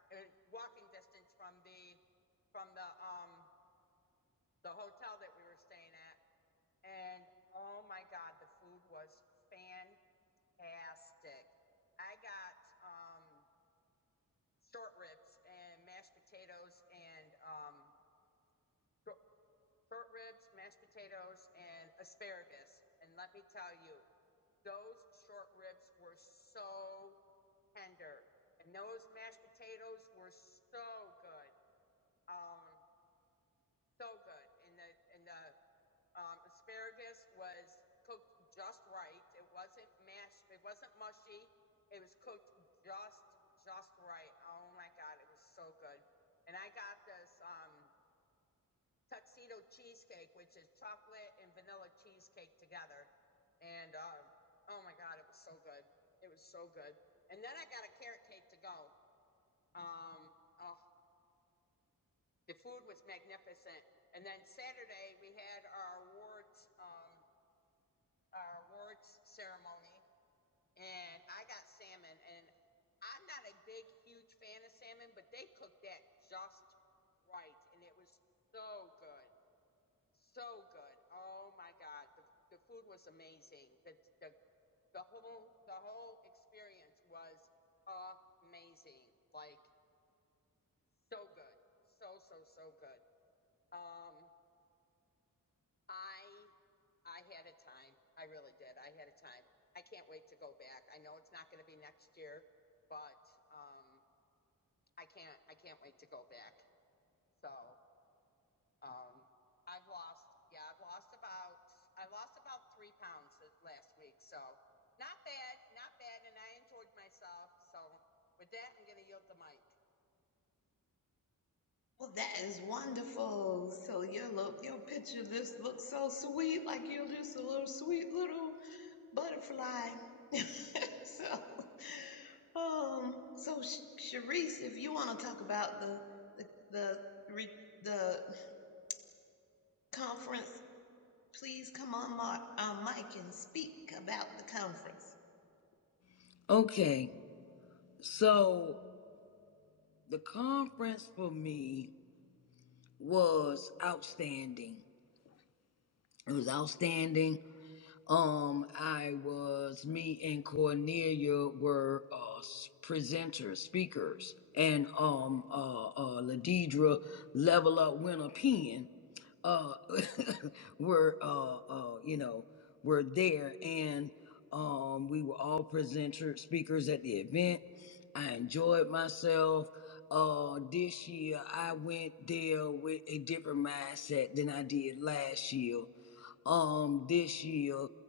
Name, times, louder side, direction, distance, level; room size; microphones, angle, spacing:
voice 1, 0.1-2.0 2.5-3.5 4.6-6.2 6.8-8.3 8.6-9.2 9.5-10.0 10.6-11.4 12.0-13.4 14.6-17.9 19.1-19.2 19.9-24.0 24.6-27.2 27.7-28.2 28.6-31.5 32.3-32.8 34.0-35.5 36.1-37.8 38.0-38.2 38.5-41.5 41.9-42.4 42.8-43.2 43.6-46.0 46.5-47.9 49.1-53.1 53.6-54.3 54.7-55.8 56.2-56.9 57.3-58.9 59.7-60.3 60.6-60.8 62.6-63.8 64.1-67.2 68.3-70.0 70.8-72.5 73.0-76.6 77.3-78.1 78.5-79.3 80.2-82.1 82.7-84.3 84.9-86.2 86.5-87.4 87.9-89.6 91.1-91.5 92.0-93.0 93.7-94.3 95.9-96.5 97.0-99.4 99.7-102.4 102.9-104.0 105.0-106.5 107.4-107.8 108.8-109.3 109.7-110.2 110.5-114.6 115.0-117.5 117.7-118.0 118.4-119.6, left 3 dB, 30° left, 0.8 m, -53 dB
voice 2, 122.0-136.1 136.4-137.5 137.8-138.5 138.9-139.0 139.9-140.6 141.3-144.9, left 6 dB, 90° left, 1.5 m, -40 dB
voice 3, 146.5-147.2 148.0-149.0 150.1-151.9 153.0-154.8 156.3-157.4 157.8-168.9 169.4-172.4 172.8-174.1 174.5-185.9 186.2-187.9, left 8 dB, 50° left, 0.5 m, -34 dB
28.0 x 20.5 x 8.4 m
wide cardioid pair, 145°, 35 cm